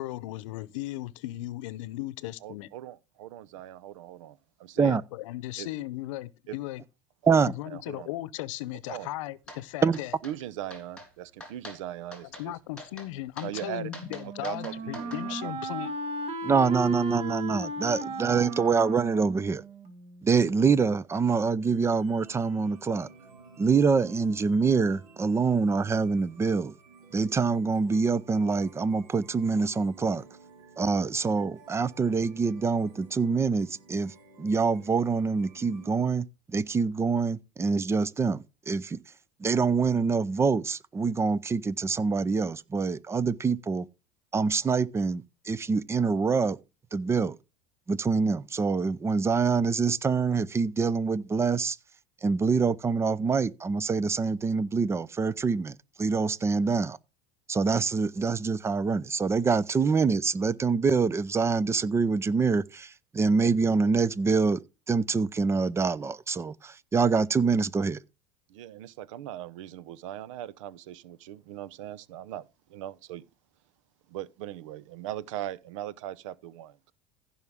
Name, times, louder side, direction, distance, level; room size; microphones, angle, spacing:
voice 1, 0.0-2.7 4.8-6.8 7.5-10.1 12.2-15.9, left 16 dB, 85° left, 0.7 m, -37 dB
voice 2, 2.4-5.0 5.6-5.7 6.5-6.6 7.2-8.1 8.9-9.1 9.9-10.0 10.2-12.5 13.4-13.9 14.4-15.1 15.4-15.5 68.5-73.2 74.1-76.9, right 12 dB, 85° right, 0.7 m, -39 dB
sound 1, 9.5-9.6 9.9-10.3 10.7-11.1 11.4-11.8 12.1-12.5 12.8-13.1 13.4-15.2, left 1 dB, 5° left, 3.0 m, -44 dB
Wind instrument woodwind instrument, 13.6-20.5, right 1 dB, 40° right, 1.8 m, -36 dB
voice 3, 16.4-19.6 20.2-23.1 23.6-26.7 27.1-30.2 30.8-39.0 39.4-43.9 44.3-46.6 46.9-47.4 47.9-51.8 52.2-57.0 57.5-64.6 64.9-68.0, right 5 dB, 15° right, 0.5 m, -25 dB
sound 2, 21.6-36.1, right 4 dB, 65° right, 2.9 m, -53 dB
15.5 x 5.7 x 3.6 m
supercardioid pair, 120°, 16 cm